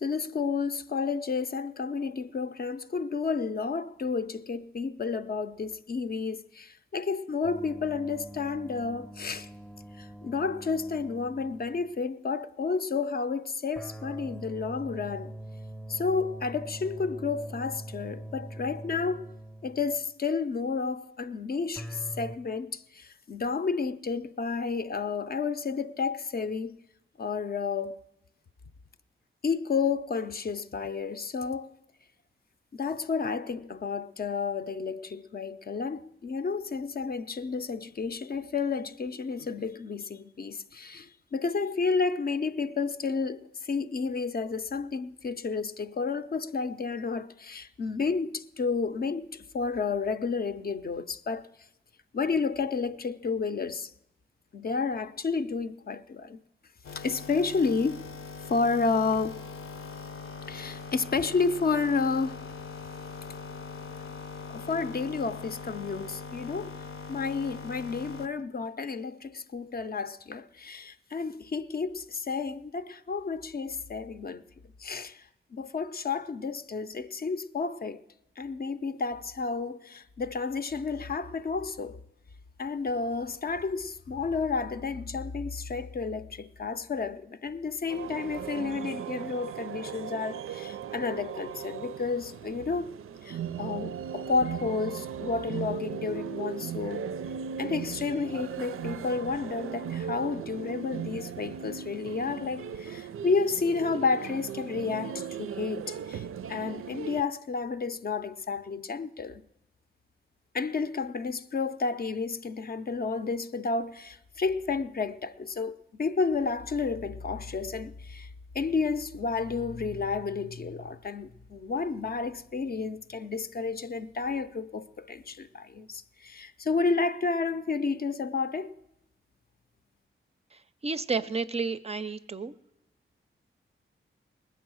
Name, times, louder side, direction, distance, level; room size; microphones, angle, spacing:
voice 1, 0.0-9.5 10.0-15.3 15.9-19.3 19.6-26.8 27.2-27.9 29.4-31.8 32.7-51.5 52.1-53.9 54.5-56.4 56.9-58.0 58.5-59.4 60.5-62.4 64.5-74.4 74.8-75.3 75.5-78.0 78.4-82.0 82.6-92.9 93.2-97.1 97.6-109.4 110.5-118.3 118.5-128.7, left 4 dB, 45° left, 0.5 m, -31 dB
sound 1, 7.4-12.1 13.8-20.1 21.8-22.4, right 1 dB, 5° left, 0.7 m, -43 dB
sound 2, 56.8-68.3, left 4 dB, 80° left, 0.8 m, -42 dB
sound 3, 87.9-107.2, right 8 dB, 90° right, 0.4 m, -38 dB
voice 2, 130.8-132.5, right 4 dB, 30° right, 0.4 m, -31 dB
20.0 x 8.0 x 6.2 m
wide cardioid pair, 120°, 21 cm